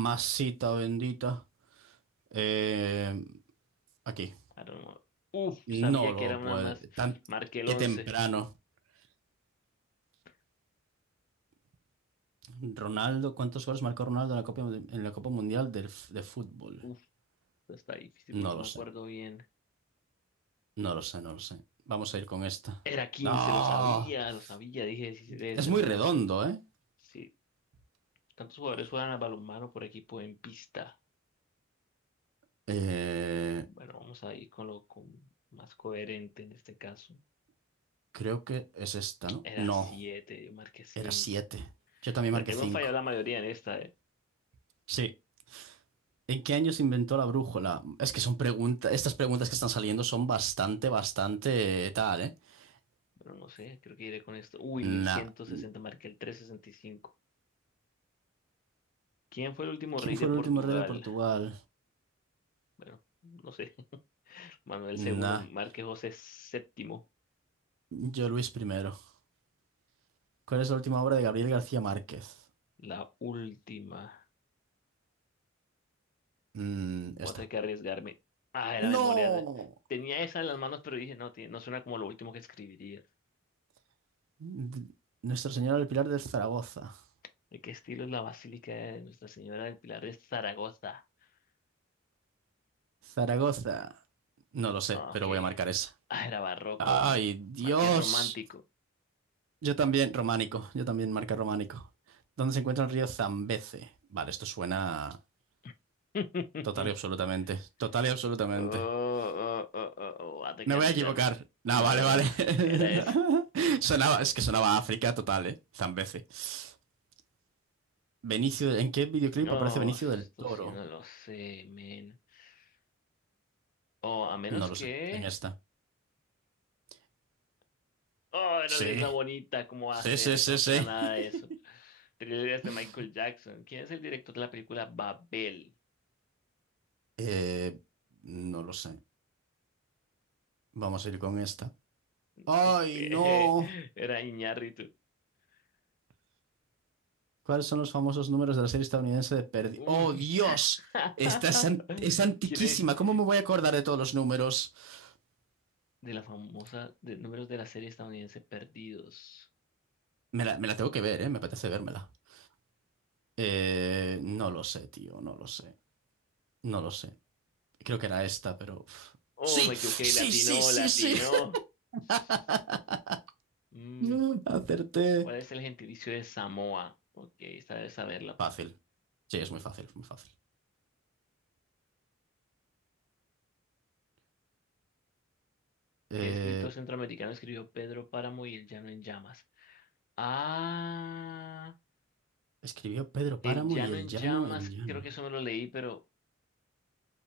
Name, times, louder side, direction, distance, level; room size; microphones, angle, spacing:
voice 1, 0.0-1.4 2.3-3.3 4.2-4.3 5.7-7.1 7.7-8.5 12.5-16.8 18.3-18.8 20.8-21.6 21.9-22.8 23.2-24.1 25.6-26.6 32.7-33.7 38.1-40.0 41.0-41.7 42.0-42.8 44.9-45.1 45.5-45.7 46.3-52.3 54.8-55.6 60.0-61.6 64.9-65.4 67.9-69.0 70.5-72.3 76.5-77.3 78.8-79.7 84.4-84.9 85.2-86.9 93.2-93.9 94.5-95.9 96.8-98.3 99.6-101.8 102.4-105.2 106.8-108.8 110.7-111.4 111.6-116.7 118.2-120.8 124.5-125.5 128.7-129.0 130.0-130.9 132.6-132.9 137.2-137.8 138.2-139.0 140.8-141.7 142.5-143.7 147.5-150.8 151.2-151.8 152.0-155.1 160.3-162.0 162.3-162.4 163.4-165.7 166.6-167.1 167.9-169.1 169.5-171.4 172.1-173.2 174.0-175.3 178.4-178.7 179.3-179.9 186.1-186.7 192.6-195.0, right 6 dB, 85° right, 0.4 m, -30 dB
voice 2, 4.6-4.9 5.3-8.0 16.8-17.0 17.7-19.4 22.9-26.0 27.1-27.3 28.4-30.9 33.8-35.2 35.5-37.2 39.4-41.3 42.3-43.9 53.2-57.0 59.3-61.1 62.9-63.0 63.2-63.7 64.3-67.0 72.8-74.2 77.2-78.1 78.5-79.4 79.9-83.0 87.6-91.0 94.9-95.5 96.1-97.2 97.6-98.6 105.6-105.7 106.1-106.9 108.5-111.2 111.7-113.2 113.9-114.0 119.3-120.1 120.4-122.6 124.0-125.3 128.3-135.7 142.6-144.9 149.8-150.7 150.9-152.8 153.1-153.2 156.0-159.5 169.4-171.5 173.7-174.2 175.2-178.3 186.2-189.8 190.2-191.7 193.4-196.0, left 5 dB, 45° left, 0.3 m, -38 dB
2.8 x 2.1 x 2.5 m
head